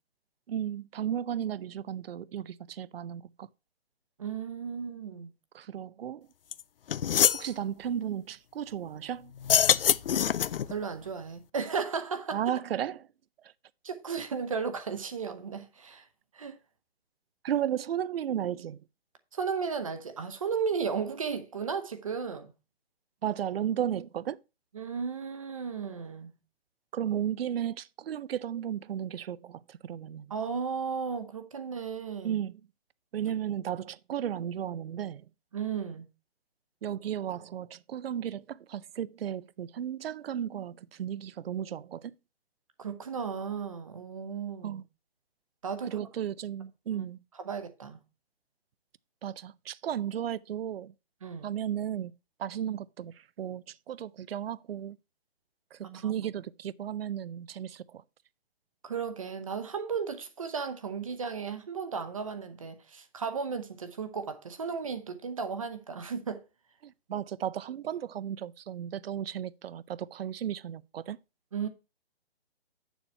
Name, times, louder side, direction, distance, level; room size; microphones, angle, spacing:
voice 1, 0.5-3.5 5.5-6.3 7.3-9.3 12.3-13.1 17.4-18.8 23.2-24.4 26.9-30.3 32.2-32.6 33.1-35.2 36.8-42.1 44.6-44.8 45.9-47.2 49.2-50.9 51.4-52.1 52.4-55.0 55.7-58.0 66.8-71.2, right 10 dB, 70° right, 0.5 m, -34 dB
voice 2, 4.2-5.3 10.7-12.4 13.8-16.1 16.3-16.6 19.3-22.5 24.7-26.4 30.3-32.4 35.5-36.1 42.8-44.8 45.6-46.1 46.9-47.1 47.4-48.0 51.2-51.5 55.8-56.1 58.8-66.4 71.5-71.7, right 6 dB, 35° right, 0.8 m, -35 dB
sound 1, 6.5-6.6 6.9-7.5 9.4-10.7, left 9 dB, 65° left, 0.5 m, -24 dB
7.2 x 7.1 x 4.2 m
hypercardioid pair, 170°, 31 cm